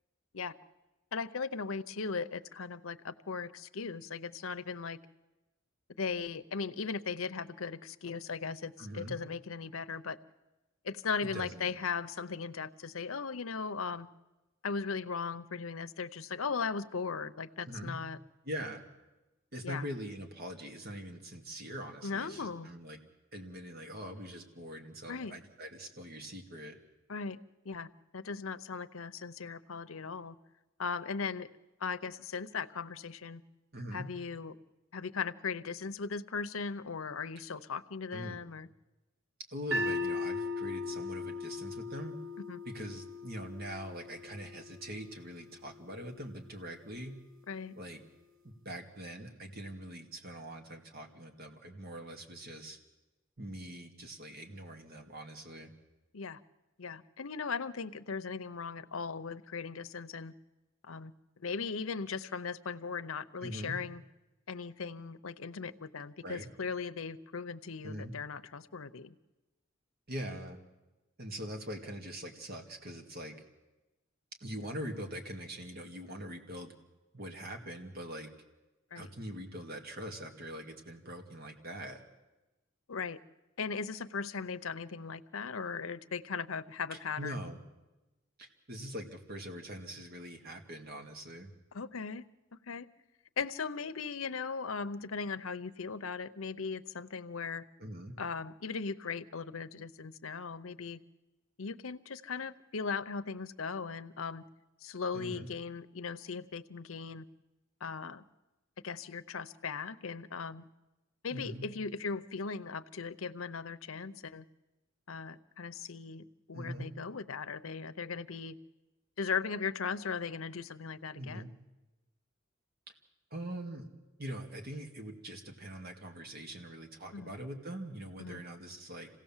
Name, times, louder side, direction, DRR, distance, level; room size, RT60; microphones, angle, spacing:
voice 1, 1.1-5.0 6.0-10.2 10.8-14.1 14.6-18.2 19.6-19.9 22.0-22.7 25.1-25.3 27.1-30.4 30.8-31.5 31.8-33.4 33.9-34.6 34.9-38.7 42.5-42.6 47.5-47.7 56.1-56.4 56.8-60.3 60.8-64.0 64.5-69.2 78.9-79.1 82.9-83.2 83.6-87.4 91.7-92.2 92.6-92.9 93.4-97.6 98.2-101.0 101.6-104.4 104.8-107.2 107.8-108.2 108.8-110.7 111.2-114.5 115.1-118.6 119.2-121.4 127.1-127.3 128.2-128.4, left 5 dB, 80° left, 12 dB, 0.8 m, -38 dB
voice 2, 8.8-9.2 11.2-11.8 17.7-18.0 18.5-18.8 19.5-23.0 23.3-26.8 33.7-34.1 38.1-38.4 39.5-42.2 42.7-47.2 47.8-48.0 48.4-52.8 53.4-55.7 63.4-63.8 66.2-66.5 67.8-68.1 70.1-70.6 71.2-73.4 74.4-76.7 77.1-78.3 78.9-82.0 86.9-87.6 88.4-91.5 97.8-98.2 105.1-105.5 111.3-111.7 116.5-116.9 121.2-121.5 123.3-123.9 124.2-129.1, equal, 50° right, 4 dB, 2.2 m, -43 dB
sound 1, 39.7-45.9, left 3 dB, 65° right, 1.4 m, -38 dB
26.5 x 17.0 x 7.3 m, 1.1 s
head